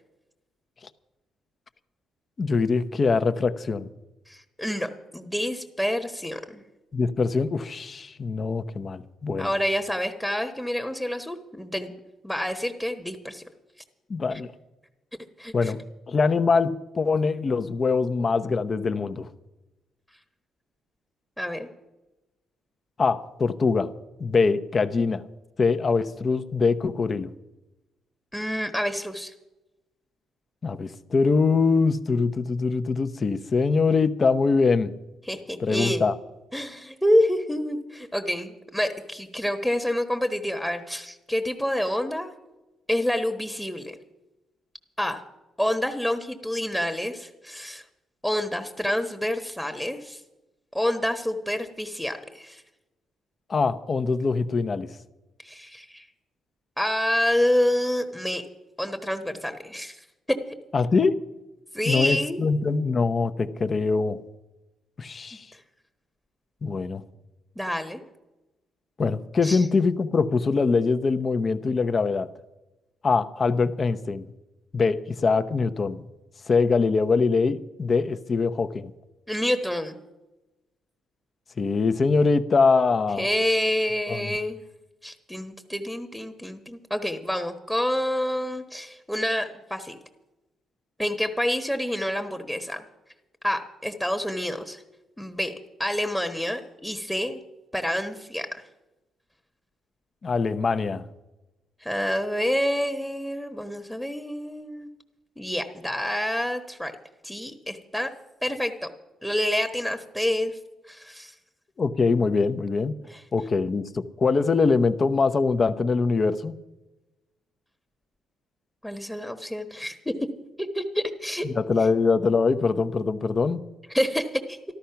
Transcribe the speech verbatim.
Yo diría que a refracción. No, dispersión. Dispersión, uff, no, qué mal. Bueno, Ahora ya sabes, cada vez que mires un cielo azul, te va a decir que dispersión. vale. Bueno, ¿qué animal pone los huevos más grandes del mundo? A ver. A, tortuga. B, gallina. C, avestruz. D, cocodrilo. Mm, avestruz. Avestruz. Turu, tu, tu, turu, tu, tu. Sí, señorita, muy bien. Pregunta. Ok, me- que- creo que soy muy competitiva. A ver, ¿qué tipo de onda es la luz visible? A, ondas longitudinales, ondas transversales, ondas superficiales. A, ondas longitudinales. Ah, me, ondas transversales. ¿A ti? No es. Sí, No te creo. Ush, bueno. dale. Bueno, ¿qué científico propuso las leyes del movimiento y la gravedad? A, Albert Einstein. B, Isaac Newton. C, Galileo Galilei. D, Stephen Hawking. Newton. Sí, señorita. Hey. Tin, tin, tin, tin, tin, tin. Ok, vamos con una fácil. ¿En qué país se originó la hamburguesa? A, Estados Unidos. B, Alemania. Y C, Francia. Alemania. A ver, vamos a ver. Yeah, that's right. Sí, está perfecto. Lo le atinaste. Ok, muy bien, muy bien. Ok, listo. ¿Cuál es el elemento más abundante en el universo? ¿Cuáles son las opciones? Ya te la, ya te la doy, perdón, perdón, perdón.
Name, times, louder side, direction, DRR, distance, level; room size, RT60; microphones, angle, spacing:
voice 1, 2.4-3.9 6.9-9.5 14.1-14.5 15.5-15.8 16.1-19.3 23.0-23.9 24.2-25.2 25.6-27.3 30.6-34.9 35.6-36.1 53.5-54.9 60.7-61.2 61.9-64.2 65.0-65.5 66.6-67.0 69.0-72.3 73.0-74.3 74.7-76.0 76.5-78.9 81.6-83.3 84.1-84.3 100.2-101.0 111.8-112.9 113.3-116.6 121.4-123.6, left 4 dB, 40° left, 11 dB, 0.9 m, -23 dB
voice 2, 4.3-6.6 9.4-11.9 12.2-13.4 14.3-14.4 15.4-15.7 21.4-21.7 28.3-29.3 35.2-36.1 36.5-42.3 42.9-44.0 45.0-45.2 45.6-47.8 48.2-50.2 50.7-52.6 55.4-56.1 56.8-58.4 58.8-60.4 61.7-62.6 67.6-68.0 69.4-69.7 79.3-79.9 83.2-84.6 85.0-90.0 91.0-92.8 93.4-94.8 95.2-97.4 97.7-98.6 101.8-104.9 105.4-107.0 107.2-108.1 108.4-108.7 109.2-110.6 110.9-111.3 113.1-113.2 118.8-120.1 120.6-121.5 123.9-124.6, left 1 dB, 5° left, 6 dB, 1.2 m, -28 dB
13.0 x 13.0 x 5.8 m, 1.0 s
cardioid pair, 75°, 0 cm